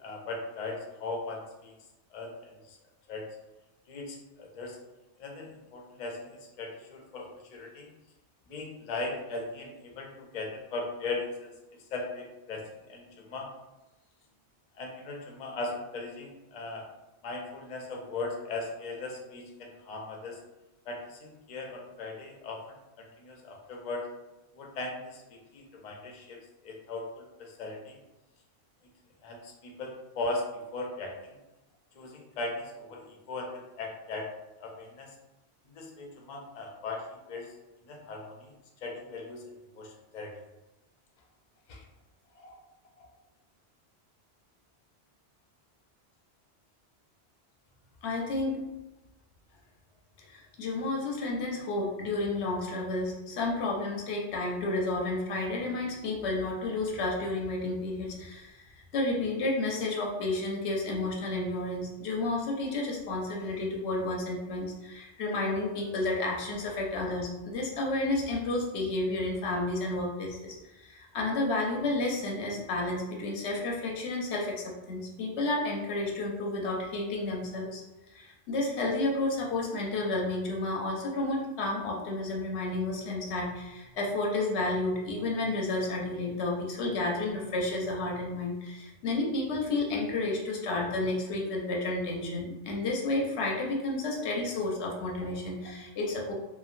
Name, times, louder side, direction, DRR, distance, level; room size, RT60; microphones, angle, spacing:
voice 1, 0.0-1.7 2.1-2.8 3.1-3.3 3.9-4.8 5.2-7.9 8.5-11.5 11.9-13.5 14.8-16.8 17.2-20.4 20.9-24.0 24.6-28.0 29.2-30.4 30.7-31.1 32.0-34.3 34.6-35.1 35.7-37.5 37.8-38.5 38.8-39.4 39.7-40.3 41.7-41.8 42.4-42.6 43.0-43.1, left 2 dB, 50° left, 0 dB, 0.5 m, -38 dB
voice 2, 48.0-48.6 50.2-58.6 58.9-77.8 78.1-96.3, left 2 dB, 90° left, -1 dB, 0.9 m, -31 dB
2.9 x 2.2 x 2.5 m, 1.0 s
omnidirectional pair, 1.1 m